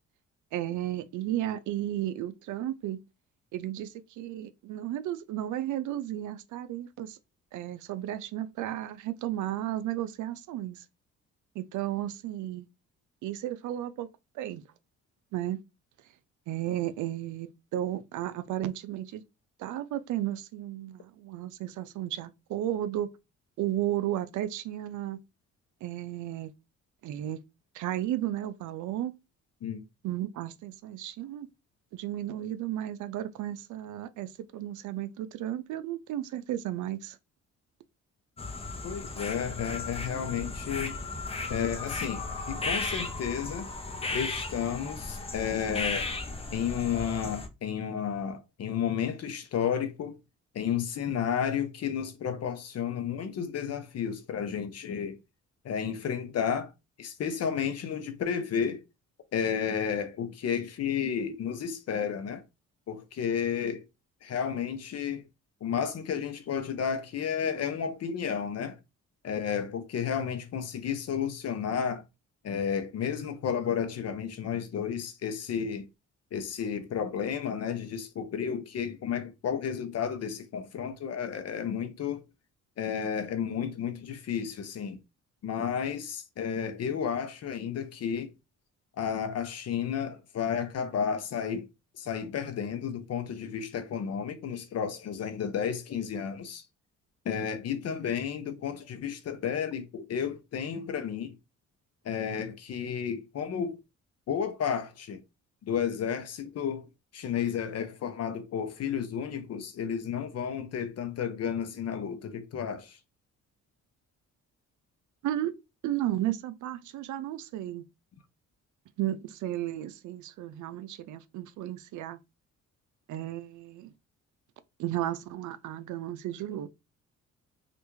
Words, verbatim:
É, e, a, e o Trump, ele disse que não, reduz, não vai reduzir as tarifas, é, sobre a China para retomar as negociações. Então, assim, isso ele falou há pouco tempo, né? É, é, então, a- aparentemente estava tendo assim uma, uma sensação de acordo, o ouro até tinha é, é, caído, né, o valor, Hum. hum, as tensões tinham diminuído, mas agora com essa, esse pronunciamento do Trump, eu não tenho certeza mais. Pois é, é, é realmente é, assim, e com certeza estamos é, em uma, em uma, em um momento histórico, em um cenário que nos proporciona muitos desafios para a gente é, enfrentar, especialmente no de prever é, o que é que nos espera, né? Porque realmente o máximo que a gente pode dar aqui é, é uma opinião, né? É, porque realmente conseguir solucionar, é, mesmo colaborativamente nós dois, esse esse problema, né, de descobrir o que, como é, qual o resultado desse confronto é, é é muito é, é muito muito difícil, assim. Mas é, eu acho ainda que a, a China vai acabar sair sair perdendo do ponto de vista econômico nos próximos ainda dez, quinze anos. É, e também, do ponto de vista bélico, eu tenho para mim é, que, como boa parte do exército chinês é, é formado por filhos únicos, eles não vão ter tanta gana assim na luta. O que que tu acha? Hum, Não, nessa parte eu já não sei hum, se, ele, se isso realmente iria influenciar é, em relação à à ganância de lucro.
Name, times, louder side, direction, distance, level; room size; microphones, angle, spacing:
voice 1, 0.5-3.0 3.5-7.2 7.5-10.8 11.6-12.7 13.2-14.1 14.4-14.6 15.3-15.6 16.5-19.2 19.6-23.1 23.6-25.2 25.8-26.5 27.0-27.4 27.7-29.1 30.0-31.5 31.9-37.2 115.2-115.5 115.8-117.8 119.0-122.2 123.1-123.9 124.8-126.7, right 13 dB, 75° right, 0.5 m, -33 dB
sound 1, 38.4-47.5, left 3 dB, 20° left, 0.7 m, -35 dB
voice 2, 38.8-41.0 41.5-43.7 44.1-46.1 46.5-50.2 50.5-55.2 55.6-56.7 57.0-58.8 59.3-62.4 62.9-63.8 64.2-65.2 65.6-68.8 69.2-72.0 72.4-75.9 76.3-82.2 82.8-85.0 85.4-88.3 89.0-91.7 91.9-96.6 97.2-101.3 102.0-103.8 104.3-105.2 105.6-106.9 107.1-113.0, left 7 dB, 55° left, 0.7 m, -32 dB
3.3 x 2.5 x 3.0 m
cardioid pair, 90°, 30 cm